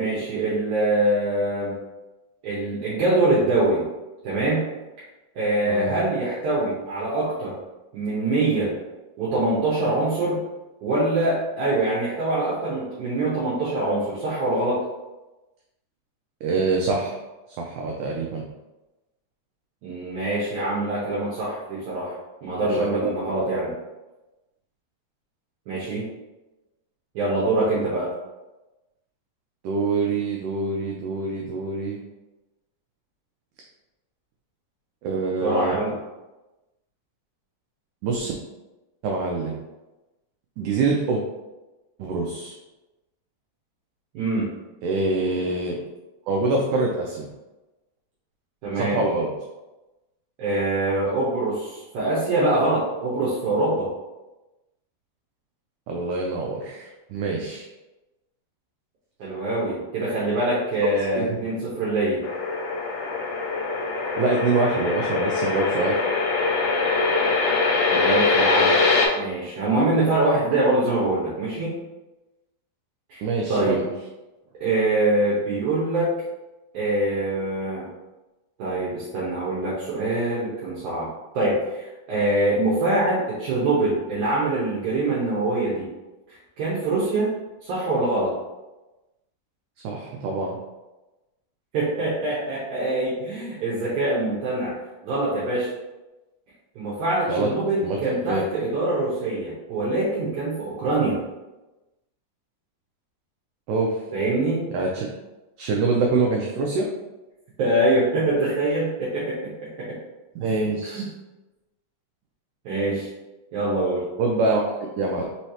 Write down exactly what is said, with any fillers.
ماشي ال ال الجدول الدوري، تمام. آه هل يحتوي على اكتر من مية وتمنتاشر عنصر؟ ولا ايوه يعني يحتوي على اكتر من من مية وتمنتاشر عنصر، صح ولا غلط؟ آه صح صح اه تقريبا. ماشي يا عم، لا كلامك صح في دي بصراحة، ما اقدرش اقول لك انت غلط يعني. ماشي، يلا دورك انت بقى. دوري دوري دوري دوري. بسرعة آه يلا. بص يا معلم، جزيرة قبرص امم آه موجودة في قارة آسيا، صح تمام. ولا غلط؟ آه قبرص في آسيا؟ لا غلط، قبرص في أوروبا. الله ينور. ماشي. حلو أوي كده، خلي بالك، خلاص آه كده. اتنين صفر ليا. لا اتنين واحد يا باشا، انا لسه مجاوب سؤال. ماشي يا عم، ماشي، المهم إن فرق واحد ليا برضه زي ما بقول لك. ماشي. ماشي طيب، كمل. آه بيقول لك، آه طيب استنى أقول لك سؤال كان صعب. طيب، آه مفاعل تشيرنوبل اللي عمل الجريمة النووية دي كان في روسيا، صح ولا غلط؟ صح طبعا. الذكاء الممتنع. غلط يا باشا. مفاعل غلط، تشيرنوبل امال كان كان فين؟ تحت إدارة روسية ولكن كان في أوكرانيا. اوف. فاهمني؟ يعني تش- تشيرنوبل ده كله ما كانش في روسيا؟ ايوه. تخيل. ماشي. ماشي، يلا قول. خد بقى يا معلم،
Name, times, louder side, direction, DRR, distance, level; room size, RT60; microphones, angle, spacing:
voice 1, 0.0-1.7 2.4-3.8 4.2-4.6 5.4-7.6 7.9-8.7 9.2-10.4 10.8-14.8 19.8-22.1 22.4-23.7 25.7-26.1 27.2-28.1 35.4-36.0 44.1-44.5 48.6-49.0 50.4-53.9 59.2-62.2 67.9-68.7 69.1-71.7 73.1-73.2 73.5-73.8 74.6-76.1 76.7-77.9 78.6-81.1 81.3-85.9 86.3-87.3 87.6-88.3 91.7-94.7 95.0-95.7 96.8-101.2 104.1-104.6 107.6-109.5 109.8-109.9 110.5-111.1 112.7-113.1 113.5-114.0, right 2 dB, 70° right, -8 dB, 2.1 m, -24 dB
voice 2, 5.7-6.0 16.4-17.2 17.6-18.4 22.7-23.1 23.4-23.5 29.6-32.0 35.0-35.8 38.0-38.3 39.0-39.6 40.6-41.2 42.0-42.5 44.8-45.8 46.3-47.3 48.8-49.3 55.9-57.7 61.2-61.4 64.1-66.0 73.2-73.9 89.8-90.6 97.3-97.5 97.8-98.4 103.7-104.0 104.7-105.1 105.6-106.9 110.4-111.1 114.2-115.2, right 3 dB, 85° right, 0 dB, 1.8 m, -25 dB
sound 1, 62.2-69.1, left 3 dB, 85° left, 1.6 m, -23 dB
5.4 x 3.1 x 2.8 m, 1.1 s
omnidirectional pair, 4.1 m